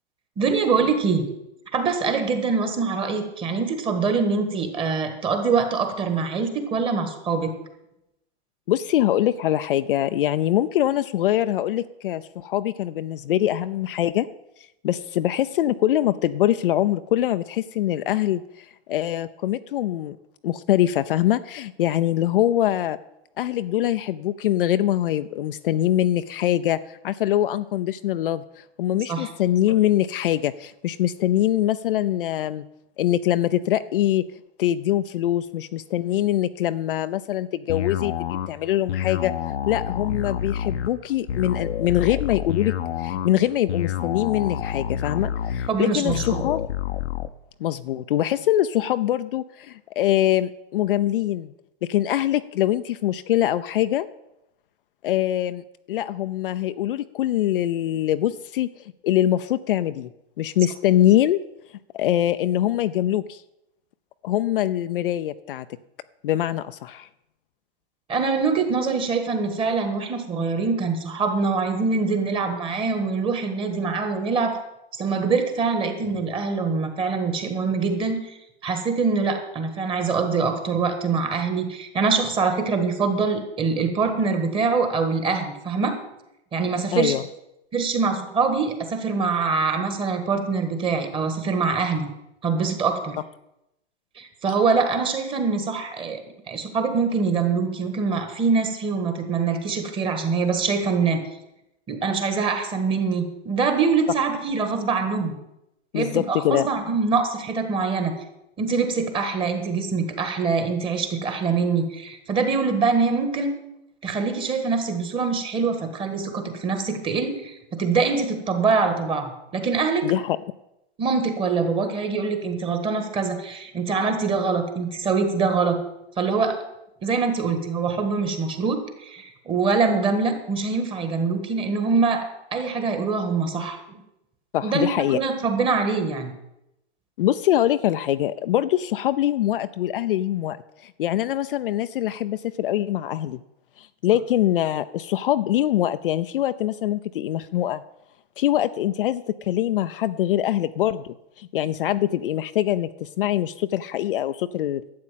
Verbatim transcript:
دنيا باقول لِك إيه، حابة أسألِك جدًا وأسمع رأيِك، يعني أنتِ تفضّلي إن أنتِ آآ تقضّي وقت أكتر مع عيلتِك والّا مع صحابِك؟ بُصّي هاقول لِك على حاجة، يعني ممكن وأنا صغير هاقول لِك صحابي كانوا بالنسبة لي أهم حاجة، بس باحس إن كل ما بتكبري في العمر كل ما بتحسي إن الأهل آآ قيمتهم مختلفة فاهمة؟ يعني اللي هو أهلِك دول هيحبوكِ من غير ما هيبقوا مستنيين منِّك حاجة، عارفة اللي هو unconditional love هُم مش صح. مستنيين منِّك حاجة، مش مستنيين مثلًا آمم إنِّك لمّا تترقّي تدّيهم فلوس، مش مستنيين إنِّك لمّا مثلًا تتجوّزي تبقي بتعملي لهم حاجة، لأ هُم بيحبوكِ من أ من غير ما يقولوا لِك من غير ما يبقوا مستنيين منِّك حاجة فاهمة؟ حُب مش لكن مشروط. الصحاب مضبوط، وباحس إن الصحاب برضه آآ مجاملين، لكن أهلِك لو أنتِ في مشكلة أو حاجة آمم لأ هُم هيقولوا لِك كل اللي بُصّي اللي المفروض تعمليه، مش مستنيين آآ إن هُم يجاملوكِ، هُم المراية بتاعتِك بمعنى أصح. أنا من وجهة نظري شايفة إن فعلًا وإحنا صغيرين كان صحابنا وعايزين ننزل نلعب معاهم ونروح النادي معاهم ونلعب، بس أمّا كبرت فعلًا لقيت إن الأهل هُم فعلًا شيء مهم جدًا، حسيت إنه لأ، أنا فعلًا عايزة أقضّي أكتر وقت مع أهلي، يعني أنا شخص على فكرة بيفضّل ال الpartner بتاعه أو الأهل فاهمة؟ يعني ما اسافرش ما أيوه. اسافرش مع صحابي، أسافر مع مثلًا الpartner بتاعي أو أسافر مع أهلي، هاتبسط أكتر. صح. فهو لأ، أنا شايفة إن صح آآ صحابِك ممكن يجاملوكِ، ممكن ما في ناس فيهم ما تتمنالكيش الخير عشان هي بس شايفة إن أنا مش عايزاها أحسن منّي، ده بيولد صح. ساعات غيرة غصب عنّهم، هي بتبقى بالضبط غصب كده. عنّهم نقص في حِتَت معيّنة، أنتِ لبسِك أحلى، أنتِ جسمِك أحلى، أنتِ عيشتِك أحلى منّي، فده بيولد بقى إن هي ممكن تخلّيكِ شايفة نَفْسِك بصورة مش حلوة، فتخلّي ثقتِك في نَفْسِك تقِل، فتبدئي أنتِ تتطبّعي على طباعهم، لكن أهلِك دي حقيقة. مامتِك والّا باباكِ هييجي يقول لِك أنتِ غلطانة في كذا، أنتِ عملتِ ده غلط، أنتِ سويتِ ده غلط، فاللي هو زي ما أنتِ قُلتِ، هو حُب مش مشروط ولا مجاملة، ومش هينفع يجاملوكِ لإن هُم أي حاجة هيقولوها هُم صح، صح، وده اللي دي إحنا حقيقة. كلنا اتربينا عليه يعني. بُصّي هاقول لِك على حاجة، برضه الصحاب ليهم وقت والأهل ليهم وقت، يعني أنا مثلًا من الناس اللي أحب أسافر أوي مع أهلي، لكن آه، الصحاب ليهم وقت، يعني في وقت مثلًا ممكن تبقي مخنوقة، في وقت أنتِ عايزة تتكلمي مع حد غير أهلِك برضه، يعني ساعات بتبقي محتاجة إنِّك تسمعي مش صوت الحقيقة أو صوت ال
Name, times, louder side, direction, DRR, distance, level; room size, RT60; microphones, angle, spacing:
voice 1, 0.4-1.3 1.7-7.5 29.1-29.3 45.7-46.4 68.1-74.6 74.9-78.4 78.6-86.0 86.5-87.1 87.7-92.1 92.4-93.2 94.2-96.2 96.5-101.2 101.9-105.4 105.9-108.1 108.6-113.5 114.0-120.1 121.0-125.8 126.2-126.6 127.0-132.2 132.5-133.8 134.6-134.9 135.1-136.3, right 4 dB, 15° right, 6 dB, 1.6 m, -24 dB
voice 2, 8.7-14.3 14.8-20.2 20.4-23.0 23.4-32.7 33.0-34.2 34.6-39.3 39.7-46.6 47.6-51.5 51.9-54.1 55.0-55.6 55.9-60.1 60.4-61.4 61.9-63.4 64.2-65.6 66.2-67.1 86.9-87.2 105.9-106.7 120.0-120.4 134.5-135.2 137.2-143.4 143.8-147.8 148.4-154.8, left 12 dB, 55° left, 11 dB, 0.6 m, -23 dB
sound 1, 37.7-47.3, left 10 dB, 75° left, 0.9 m, -28 dB
12.0 x 8.6 x 7.4 m, 0.86 s
hypercardioid pair, 150°, 34 cm